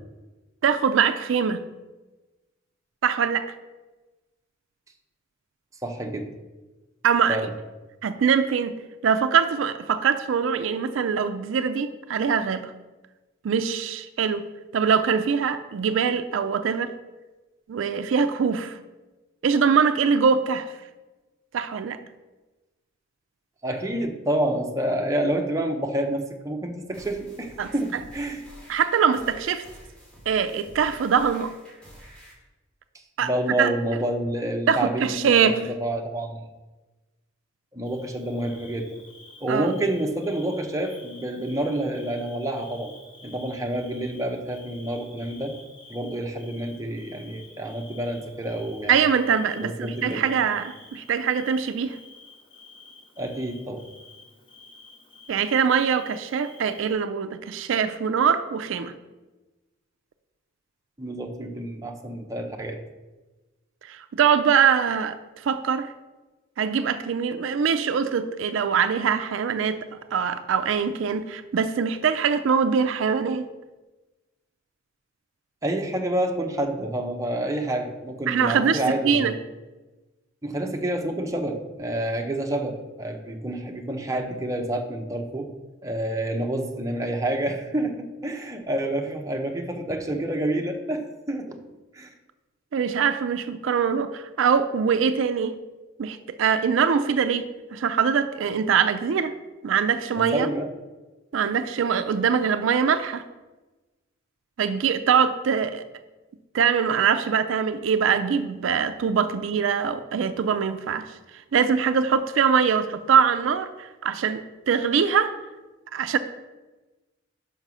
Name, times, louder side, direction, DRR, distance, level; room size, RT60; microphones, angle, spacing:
voice 1, 0.6-1.6 3.0-3.5 7.0-7.4 8.0-12.7 13.4-14.5 14.7-16.9 17.7-18.8 19.4-20.7 21.5-22.0 27.6-27.7 28.7-29.6 30.3-31.5 33.2-33.3 33.6-33.7 34.7-35.6 39.5-39.7 48.9-52.0 55.3-58.9 63.9-65.9 66.6-69.8 70.1-73.5 78.3-79.3 92.7-95.5 96.0-99.3 99.6-100.5 101.3-103.2 104.6-105.8 106.5-111.1 111.5-115.3 115.9-116.2, right 6 dB, 70° right, 10 dB, 0.4 m, -23 dB
voice 2, 5.8-6.3 7.3-7.5 23.6-28.4 33.2-36.4 37.7-39.0 39.4-42.9 43.2-45.6 45.9-49.1 49.6-50.3 53.2-53.9 61.0-62.8 75.6-79.3 80.4-85.5 85.8-91.6 91.9-92.1 100.2-100.7, right 1 dB, 15° right, 2 dB, 0.7 m, -28 dB
sound 1, 26.9-32.3, equal, 5° left, 2.4 m, -48 dB
Bird / Cricket, 37.8-56.9, left 3 dB, 25° left, 1.6 m, -50 dB
5.6 x 5.5 x 6.0 m, 1.2 s
head